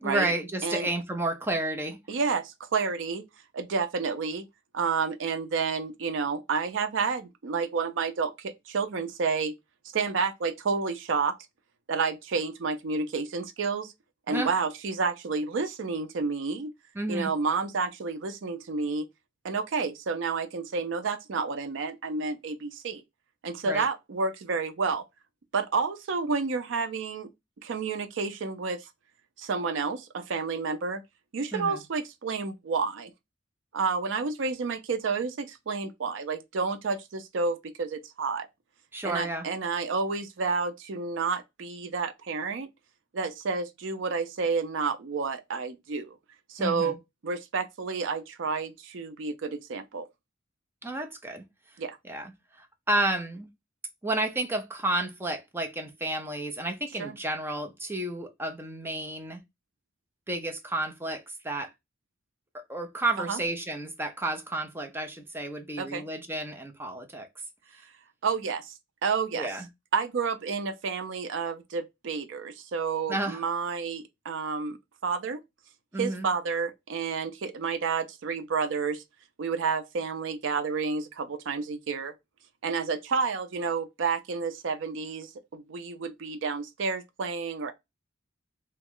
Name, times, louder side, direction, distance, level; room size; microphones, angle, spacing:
voice 1, 0.0-2.0 14.3-14.5 16.9-17.3 23.6-23.9 31.5-31.8 38.9-39.5 46.6-47.0 50.8-51.4 52.0-52.3 52.6-53.5 54.0-59.4 60.3-61.7 62.7-67.3 69.3-69.7 73.1-73.4 75.9-76.3, right 2 dB, 10° right, 0.6 m, -31 dB
voice 2, 2.1-3.2 3.5-4.5 4.7-9.5 9.9-11.4 11.9-13.9 14.3-16.7 17.1-19.0 19.4-23.0 23.4-25.0 25.5-27.3 27.6-28.9 29.4-31.0 31.3-33.1 33.7-38.5 39.0-42.7 43.1-46.2 46.5-47.0 47.2-50.1 51.8-52.0 57.0-57.1 63.3-63.4 65.8-66.0 68.2-68.7 69.0-69.5 69.9-74.8 75.0-75.4 76.0-79.0 79.4-82.1 82.6-87.7, right 4 dB, 75° right, 0.5 m, -30 dB
3.0 x 2.3 x 3.6 m
head